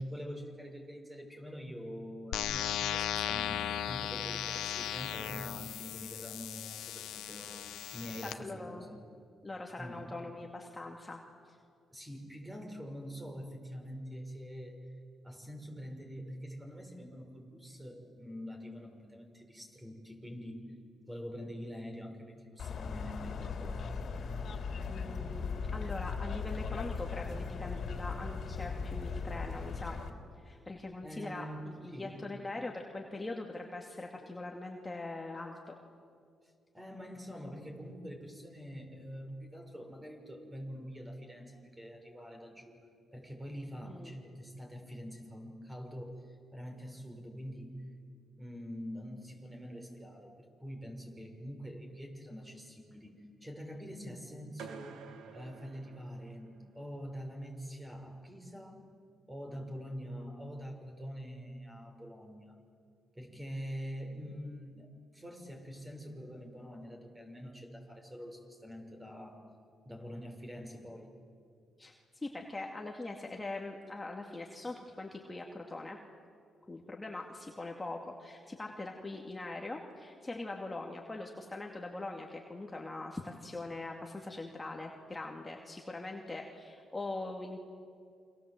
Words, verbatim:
Volevo cercare di organizzare più o meno io quindi mi verranno per conto loro, i miei Certo, loro sì. loro saranno autonomi abbastanza. Sì, più che altro non so effettivamente se ha senso prendere perché secondo me se vengono col bus, mhmm, arrivano completamente distrutti, quindi volevo prendergli l'aereo anche perché il bus non viene Mhmm, allora a livello economico credo che dipenda anche più di treno, mi sa, perché considera il Ehm, biglietto sì. dell'aereo per quel periodo potrebbe essere particolarmente alto. Eh, ma insomma, perché comunque le persone, ehm, più che altro magari to vengono via da Firenze più che arrivare da giù, perché poi lì fa cioè Mh. d'estate a Firenze fa un caldo veramente assurdo, quindi, mhmm, non si può nemmeno respirare, per cui penso che comunque i biglietti erano accessibili. C'è da capire se ha senso, ehm, farli arrivare o da Lamezia a Pisa o da Bologna o da Crotone a Bologna, perché, mhmm, forse ha più senso Crotone-Bologna, dato che almeno c'è da fare solo lo spostamento da da Bologna a Firenze poi. Sì, perché alla fine se ed è a alla fine se sono tutti quanti qui a Crotone, quindi il problema si pone poco. Si parte da qui in aereo, si arriva a Bologna, poi lo spostamento da Bologna, che comunque è una stazione abbastanza centrale, grande, sicuramente o in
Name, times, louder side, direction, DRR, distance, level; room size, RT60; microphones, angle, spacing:
voice 1, 0.0-9.0 9.8-10.2 11.9-14.8 15.2-20.6 21.1-24.1 31.0-32.1 36.7-42.8 43.1-47.7 48.4-55.0 55.3-58.9 59.3-62.6 63.1-69.4 69.9-71.1, equal, 15° right, 2 dB, 5.8 m, -45 dB
sound 1, 2.3-8.3, left 11 dB, 85° left, 1.1 m, -37 dB
voice 2, 8.4-8.9 9.4-11.2 11.5-11.6 24.9-30.0 30.4-35.7 43.8-44.1 71.8-76.0 76.7-87.6, left 2 dB, 15° left, 0 dB, 2.4 m, -42 dB
sound 2, 22.6-30.1, left 5 dB, 55° left, 3.2 m, -38 dB
sound 3, 54.6-56.7, right 7 dB, 80° right, 1.9 m, -50 dB
28.5 x 25.5 x 7.8 m, 2.3 s
cardioid pair, 90°, 0 cm